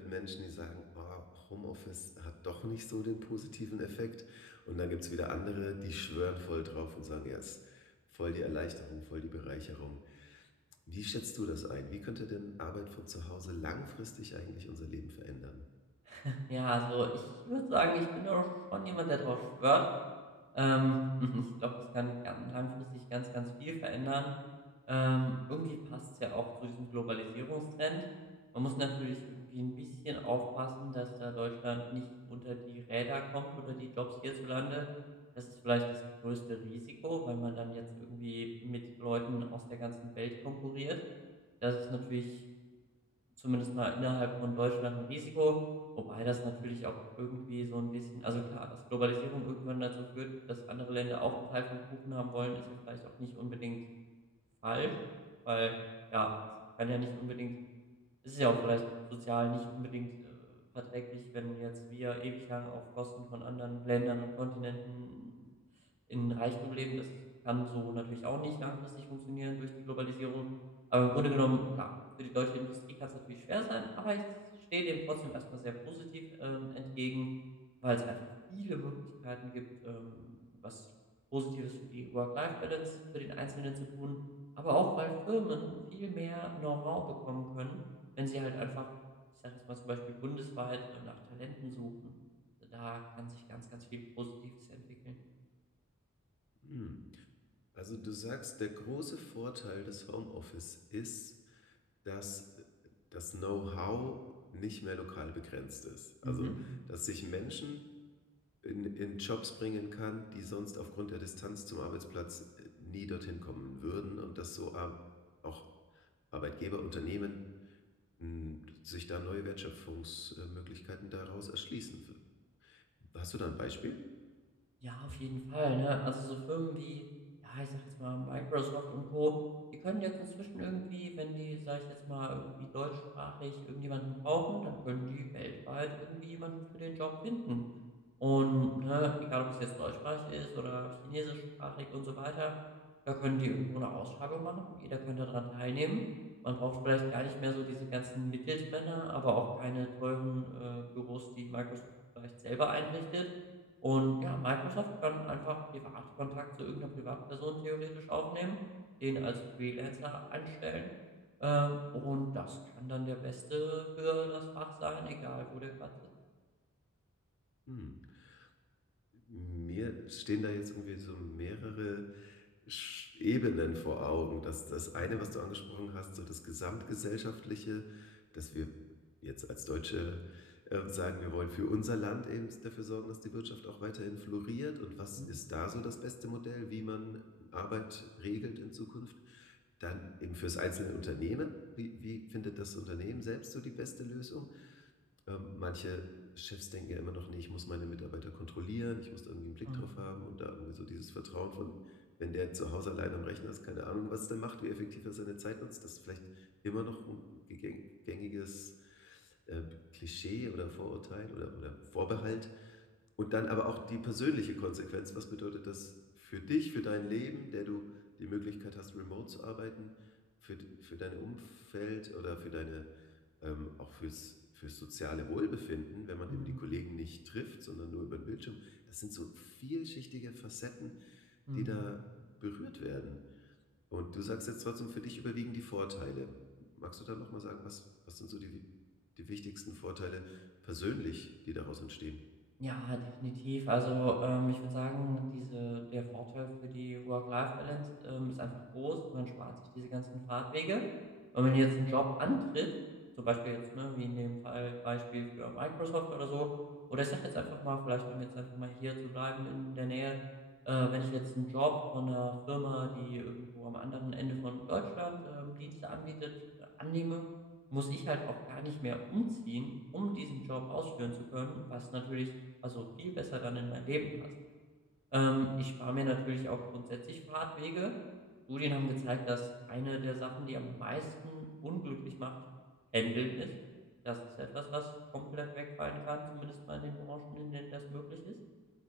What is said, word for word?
Menschen, die sagen, oh, Homeoffice hat doch nicht so den positiven Effekt. Und dann gibt es wieder andere, die schwören voll drauf und sagen, ja, es ist voll die Erleichterung, voll die Bereicherung. Wie schätzt du das ein? Wie könnte denn Arbeit von zu Hause langfristig eigentlich unser Leben verändern? Ja, also ich würde sagen, ich bin auch schon jemand, der drauf schwört. Ähm, ich glaube, das kann ganz langfristig ganz, ganz viel verändern. Ähm, irgendwie passt es ja auch zu diesem Globalisierungstrend. Man muss natürlich irgendwie ein bisschen aufpassen, dass da Deutschland nicht unter die Räder kommt oder die Jobs hierzulande. Das ist vielleicht das größte Risiko, weil man dann jetzt irgendwie mit Leuten aus der ganzen Welt konkurriert. Das ist natürlich zumindest mal innerhalb von Deutschland ein Risiko, wobei das natürlich auch irgendwie so ein bisschen, also klar, dass Globalisierung irgendwann dazu führt, dass andere Länder auch einen Teil vom Kuchen haben wollen, ist ja vielleicht auch nicht unbedingt falsch, weil ja, es kann ja nicht unbedingt, es ist ja auch vielleicht sozial nicht unbedingt äh, verträglich, wenn jetzt wir ewig lang auf Kosten von anderen Ländern und Kontinenten in Reichtum leben. Das kann so natürlich auch nicht langfristig funktionieren durch die Globalisierung. Aber im Grunde genommen, klar, für die deutsche Industrie kann es natürlich schwer sein, aber ich stehe dem trotzdem erstmal sehr positiv ähm, entgegen, weil es einfach viele Möglichkeiten gibt, ähm, was Positives für die Work-Life-Balance für den Einzelnen zu tun, aber auch weil Firmen viel mehr Know-how bekommen können, wenn sie halt einfach, ich sage jetzt mal zum Beispiel bundesweit äh, nach Talenten suchen. Da kann sich ganz, ganz viel Positives entwickeln. Hm. Also du sagst, der große Vorteil des Homeoffice ist, dass das Know-how nicht mehr lokal begrenzt ist. Also Mhm. dass sich Menschen in, in Jobs bringen kann, die sonst aufgrund der Distanz zum Arbeitsplatz äh, nie dorthin kommen würden und dass so ar- auch Arbeitgeber, Unternehmen mh, sich da neue Wertschöpfungsmöglichkeiten daraus erschließen. Hast du da ein Beispiel? Ja, auf jeden Fall, ne? Also so Firmen wie, ja, ich sag jetzt mal Microsoft und Co., die können jetzt inzwischen irgendwie, wenn die, sag ich jetzt mal, irgendwie deutschsprachig irgendjemanden brauchen, dann können die weltweit irgendwie jemanden für den Job finden. Und ne, egal ob es jetzt deutschsprachig ist oder chinesischsprachig und so weiter, da können die irgendwo eine Ausschreibung machen, jeder könnte daran teilnehmen. Man braucht vielleicht gar nicht mehr so diese ganzen Mittelsmänner, aber auch keine teuren äh, Büros, die Microsoft vielleicht selber einrichtet. Und ja, Microsoft kann einfach Privatkontakt zu irgendeiner Privatperson theoretisch aufnehmen, den als Freelancer einstellen. Ähm, und das kann dann der Beste für das Fach sein, egal wo der gerade sitzt. Hm. Mir stehen da jetzt irgendwie so mehrere Sch- Ebenen vor Augen. Das, das eine, was du angesprochen hast, so das Gesamtgesellschaftliche, dass wir jetzt als Deutsche äh, sagen, wir wollen für unser Land eben dafür sorgen, dass die Wirtschaft auch weiterhin floriert. Und was ist da so das beste Modell, wie man Arbeit regelt in Zukunft? Dann eben fürs einzelne Unternehmen. Wie, wie findet das Unternehmen selbst so die beste Lösung? Ähm, manche Chefs denken ja immer noch, nee, ich muss meine Mitarbeiter kontrollieren, ich muss da irgendwie einen Blick drauf Mhm. haben und da irgendwie so dieses Vertrauen von, wenn der zu Hause allein am Rechner ist, keine Ahnung, was der macht, wie effektiv er seine Zeit nutzt, das ist vielleicht immer noch ein gegäng- gängiges äh, Klischee oder Vorurteil oder, oder Vorbehalt. Und dann aber auch die persönliche Konsequenz, was bedeutet das für dich, für dein Leben, der du die Möglichkeit hast, remote zu arbeiten, für, für dein Umfeld oder für deine, ähm, auch fürs, fürs soziale Wohlbefinden, wenn man eben die Mhm. Kollegen nicht trifft, sondern nur über den Bildschirm. Das sind so vielschichtige Facetten, die Mhm. da berührt werden. Und du sagst jetzt trotzdem, für dich überwiegen die Vorteile. Magst du da nochmal sagen, was, was sind so die, die wichtigsten Vorteile persönlich, die daraus entstehen? Ja, definitiv. Also, ähm, ich würde sagen, diese der Vorteil für die Work-Life-Balance, ähm, ist einfach groß. Man spart sich diese ganzen Fahrtwege. Und wenn ihr jetzt einen Job antritt, zum Beispiel jetzt, ne, wie in dem Fall Beispiel für Microsoft oder so, oder ich sage jetzt einfach mal, vielleicht um jetzt einfach mal hier zu bleiben in der Nähe, äh, wenn ich jetzt einen Job von einer Firma, die irgendwo am anderen Ende von Deutschland, ähm, Dienste anbietet, äh, annehme, muss ich halt auch gar nicht mehr umziehen, um diesen Job ausführen zu können, was natürlich also viel besser dann in mein Leben passt. Ähm, ich spare mir natürlich auch grundsätzlich Fahrtwege. Studien haben gezeigt, dass eine der Sachen, die am meisten unglücklich macht, Pendeln ist. Das ist etwas, was komplett wegfallen kann, zumindest mal in den Branchen, in denen das möglich ist.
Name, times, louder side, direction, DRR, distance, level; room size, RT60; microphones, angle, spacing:
voice 1, 0.0-10.5 10.9-15.6 96.6-97.2 97.7-101.7 102.1-102.4 103.1-104.2 104.5-107.9 108.6-112.4 112.7-114.9 115.4-115.7 116.3-117.4 118.2-118.6 118.8-122.1 122.6-122.8 123.1-124.0 167.7-168.5 169.3-178.7 179.2-187.2 187.5-194.9 195.3-196.0 196.4-201.7 202.2-207.2 207.5-207.8 208.1-209.7 209.9-212.8 213.2-215.9 216.2-217.9 218.2-219.9 220.4-222.8 223.4-231.3 231.5-232.0 232.4-233.2 233.9-236.3 236.7-237.8 238.1-238.6 239.2-242.2, left 3 dB, 60° left, 6 dB, 0.5 m, -41 dB
voice 2, 16.1-19.8 20.5-24.3 24.9-28.0 28.5-34.9 35.4-37.8 38.1-41.0 41.6-42.3 43.4-45.6 46.0-51.8 52.1-53.8 54.6-54.9 55.5-55.7 56.1-56.3 56.8-57.5 58.2-58.8 59.3-60.5 60.9-65.3 66.1-67.0 67.4-70.4 70.9-71.9 72.2-74.2 74.7-77.3 77.8-78.2 78.5-78.9 79.2-80.3 80.6-80.8 81.3-84.2 84.6-87.8 88.2-88.9 89.4-92.1 92.6-95.2 106.2-106.5 124.8-127.0 127.4-129.4 129.8-137.6 138.2-142.5 143.1-146.0 146.4-151.6 152.2-153.3 153.8-158.6 159.0-160.9 161.4-165.9 175.0-175.2 185.2-185.3 199.7-199.9 226.3-226.6 231.5-231.8 242.6-250.8 251.3-252.7 253.2-256.5 256.9-260.2 260.7-266.3 266.8-267.2 267.7-272.3 272.6-274.2 275.1-277.9 278.5-282.3 282.9-283.5 284.0-284.9 285.1-288.3, right 1 dB, 35° right, 3 dB, 0.7 m, -36 dB
12.0 x 4.2 x 2.2 m, 1.4 s
head